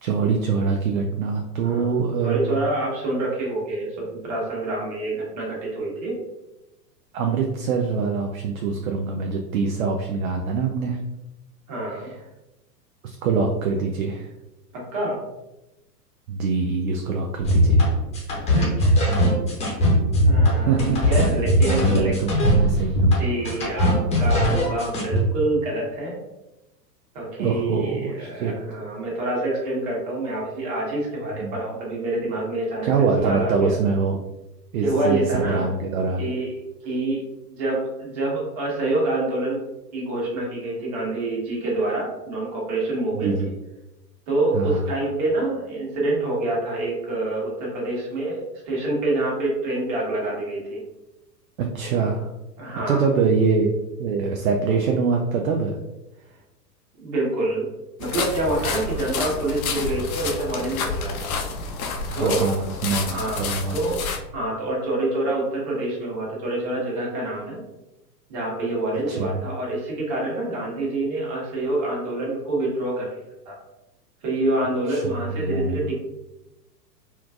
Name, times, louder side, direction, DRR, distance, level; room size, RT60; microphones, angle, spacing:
voice 1, 0.0-2.6 7.1-11.0 13.0-14.3 16.3-17.9 18.5-18.7 20.5-21.3 21.6-23.1 27.4-28.5 31.4-31.6 32.8-34.2 34.7-36.2 43.2-43.5 44.5-44.9 51.6-52.3 52.9-55.8 62.1-63.1 63.4-63.8 69.1-69.4 74.9-75.0 75.3-75.9, right 4 dB, 60° right, 2 dB, 0.5 m, -24 dB
voice 2, 1.6-2.0 2.2-6.2 11.7-12.1 14.9-15.2 18.5-19.3 20.2-20.7 21.1-22.2 23.0-26.2 27.1-33.8 34.8-35.7 36.2-36.6 36.8-39.6 39.9-43.4 44.3-50.8 52.6-53.1 57.0-57.7 58.0-61.3 62.1-62.5 63.0-64.0 64.3-67.6 68.3-73.1 73.4-73.6 74.2-75.9, right 2 dB, 35° right, -4 dB, 1.5 m, -27 dB
sound 1, 17.4-25.2, equal, 15° left, 0.8 m, -19 dB
sound 2, 58.0-64.2, left 4 dB, 60° left, 0.7 m, -29 dB
4.4 x 2.3 x 2.4 m, 0.96 s
figure-of-eight pair, 105°, 50 cm